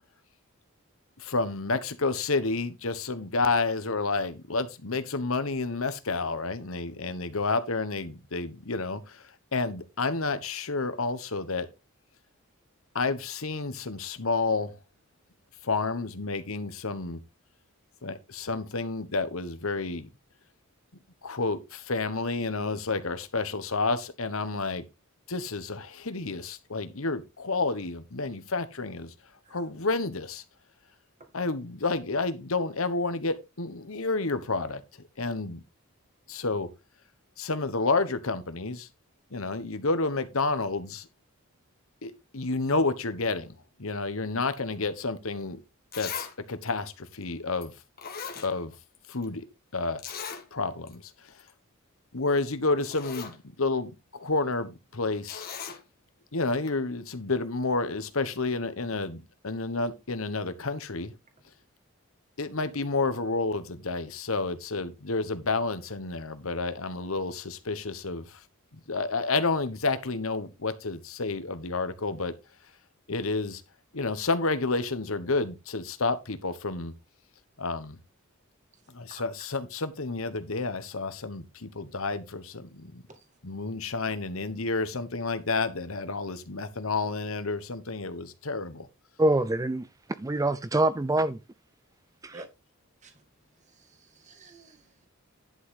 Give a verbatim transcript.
from Mexico City, just some guys who are like, let's make some money in mezcal, right? And they and they go out there and they they you know, and I'm not sure also that I've seen some small farms making some something that was very quote family, you know, it's like our special sauce, and I'm like, this is a hideous, like your quality of manufacturing is horrendous. I like I don't ever want to get near your product. And so some of the larger companies, you know, you go to a McDonald's, it- you know what you're getting. You know, you're not going to get something that's a catastrophe of of food uh, problems. Whereas you go to some little corner place, you know, you're it's a bit more, especially in a in a in another in another country, it might be more of a roll of the dice. So it's a there's a balance in there, but I, I'm a little suspicious of. I, I I don't exactly know what to say of the article, but it is, you know, some regulations are good to stop people from. Um, I saw some something the other day. I saw some people died for some moonshine in India or something like that that had all this methanol in it or something. It was terrible. Oh, they didn't read off the top and bottom.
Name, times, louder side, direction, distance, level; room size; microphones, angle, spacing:
voice 1, 1.2-9.0 9.5-11.7 12.9-14.7 15.7-17.2 18.0-20.1 21.2-24.8 25.3-29.1 29.5-30.4 31.3-34.8 35.2-35.6 36.3-36.7 37.4-38.9 39.3-41.0 42.0-45.6 46.0-47.7 48.4-48.7 49.1-49.4 49.7-50.0 50.5-51.0 52.1-55.4 56.3-61.1 62.4-68.2 68.9-72.3 73.1-73.6 73.9-76.9 77.6-78.0 78.9-83.0 83.4-88.9, left 3 dB, 70° left, 1.3 m, -30 dB
Zipper (clothing), 45.9-46.3 46.7-46.8 47.6-47.7 48.0-49.0 49.2-49.3 50.0-50.4 50.9-51.0 51.3-51.5 52.4-52.5 52.8-53.4 55.3-55.8 56.7-56.8, left 7 dB, 45° left, 1.7 m, -38 dB
voice 2, 89.2-89.9 90.2-91.4 92.2-92.4, right 2 dB, 15° right, 0.4 m, -25 dB
voice 3, 93.6-95.1, right 3 dB, 35° right, 2.0 m, -50 dB
11.0 x 6.3 x 3.8 m
head